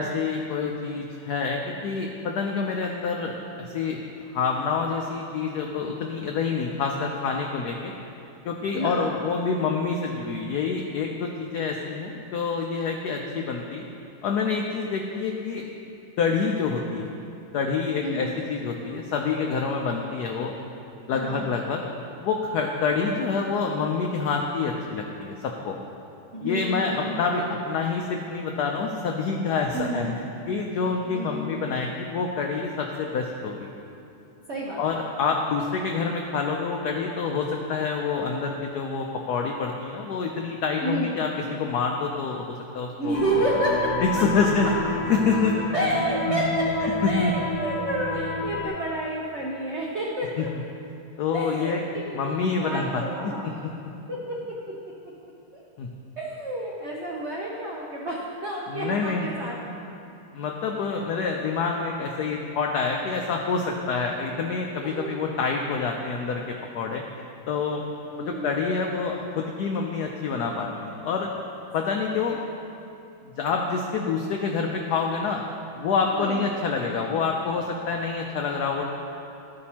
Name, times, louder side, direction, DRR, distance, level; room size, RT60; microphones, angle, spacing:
voice 1, 0.0-4.0 4.3-7.9 8.4-13.8 14.2-15.7 16.2-17.1 17.5-20.5 21.1-21.8 22.2-25.8 26.4-30.1 30.5-33.7 34.8-41.3 41.6-43.2 44.0-44.7 45.1-45.6 46.3-46.4 47.0-47.3 50.4-50.5 51.2-51.8 52.1-53.0 53.4-53.5 55.8-55.9 58.7-59.3 60.3-67.0 67.5-67.8 68.2-71.3 71.7-72.4 73.4-75.4 75.7-78.8, left 5 dB, 90° left, 1 dB, 0.8 m, -27 dB
voice 2, 8.7-9.1 18.0-18.3 21.1-21.4 26.3-27.7 29.7-30.0 31.1-31.5 34.5-34.8 40.8-41.1 43.0-44.5 45.7-50.5 51.3-53.5 54.1-54.6 55.5-55.6 56.2-59.6 64.8-65.3 68.0-68.5 76.1-76.4, right 1 dB, 90° right, -4 dB, 0.6 m, -30 dB
sound 1, 43.1-48.7, left 3 dB, 50° left, 1.2 m, -29 dB
12.5 x 5.2 x 2.8 m, 2.8 s
omnidirectional pair, 2.3 m